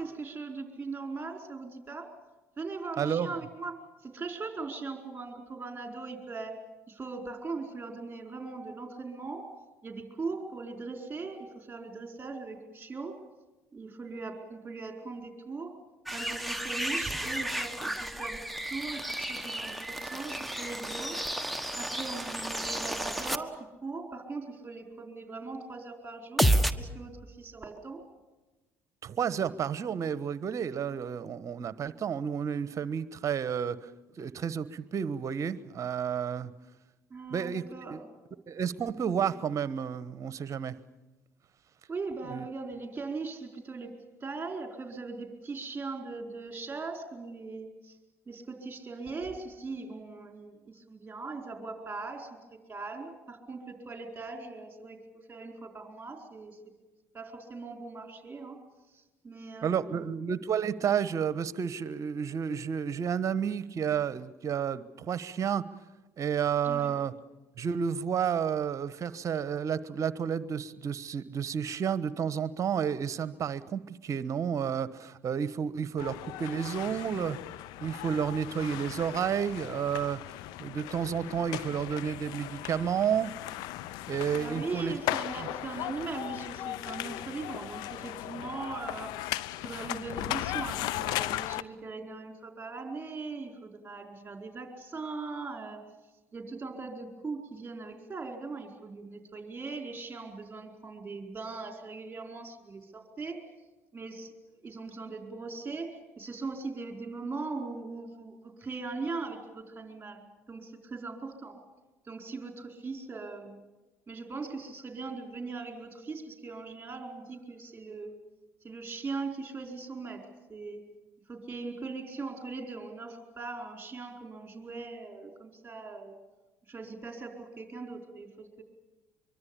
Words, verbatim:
c'est quelque chose de plus normal, ça vous dit pas? Venez voir le chien Alors, avec moi. C'est très chouette un chien pour un, pour un ado. Il peut, il faut, par contre, il faut leur donner vraiment de l'entraînement. Il y a des cours pour les dresser. Il faut faire le dressage avec le chiot. Il faut lui, app- on peut lui apprendre des tours. Par exemple, le tennis, et il faut faire des tours, il faut faire des tours, après on a les labradors qui courent. Par contre, il faut les promener vraiment trois heures par jour. Est-ce que votre fils aura le temps? trois heures par jour, mais vous rigolez, là, euh, on on n'a pas le temps. Nous, on est une famille très, euh, très occupée, vous voyez. Euh, Ah, mais écoutez, d'accord. est-ce qu'on peut voir quand même? euh, On ne sait jamais. Oui, bah, Euh, regardez, les caniches, c'est plutôt les petites tailles. Après, vous avez des petits chiens de, de chasse, comme les, les Scottish Terriers. Ceux-ci, ils vont, ils, ils sont bien, ils aboient pas, ils sont très calmes. Par contre, le toilettage, euh, c'est vrai qu'il faut faire une fois par mois. C'est, c'est c'est pas forcément bon marché, hein. Mais Alors, euh, le, le toilettage, euh, parce que je, je- je- j'ai un ami qui a, qui a trois chiens et euh, ouais. je le vois euh, faire sa- la, to- la toilette de, de ses, de ses chiens de temps en temps et, et ça me paraît compliqué, non? Euh, euh, il faut, il faut leur couper les ongles, il faut leur nettoyer les oreilles, euh, de temps en temps, il faut leur donner des médicaments et Ah il faut les... oui, c'est un, c'est un animal, monsieur, c'est un être vivant. Donc, effectivement, euh, il faudra lui donner des soins. Il faudra aller chez le vétérinaire une fois par année, il faudra lui faire des vaccins. euh, il y a tout un tas de coûts qui viennent avec ça, évidemment. Il faut lui nettoyer. Les chiens ont besoin de prendre des bains assez régulièrement si vous les sortez, mais c- ils ont besoin d'être brossés. Et ce sont aussi des, des moments où vous, vous créez un lien avec votre animal. Donc, c'est très important. Donc, si votre fils... euh, mais je pense que ce serait bien de venir avec votre fils parce qu'en général, on dit que c'est le, c'est le chien qui choisit son maître. C'est, il faut qu'il y ait une connexion entre les deux. On n'offre pas un chien comme un jouet, euh, comme ça. euh, on ne choisit pas ça pour quelqu'un d'autre. Il faut que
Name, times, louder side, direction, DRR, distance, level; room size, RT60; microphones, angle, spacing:
voice 1, 0.0-2.1 2.6-6.6 6.9-9.5 9.8-13.2 13.7-15.8 16.1-21.2 21.7-28.1 37.1-38.0 41.9-43.9 44.2-48.0 48.3-52.4 52.7-55.0 55.3-56.7 57.1-58.6 58.9-60.1 66.6-67.0 84.4-95.9 96.3-103.5 103.9-111.6 112.0-113.6 114.1-118.1 118.6-120.8 121.3-126.2 126.7-128.6, right 3 dB, 20° right, 3 dB, 4.6 m, -40 dB
voice 2, 3.0-3.4 29.0-33.9 34.2-36.5 37.3-37.6 37.9-38.0 38.5-40.8 42.3-42.5 59.6-65.7 66.2-67.1 67.6-77.4 77.8-80.2 80.6-83.3 84.1-84.9, right 7 dB, 45° right, 16 dB, 1.2 m, -31 dB
sound 1, 16.1-23.4 26.4-26.7, right 1 dB, ahead, 1.5 m, -31 dB
sound 2, 76.0-91.6, left 15 dB, 65° left, 0.7 m, -37 dB
24.5 x 24.0 x 7.0 m, 1.1 s
hypercardioid pair, 60°, 8 cm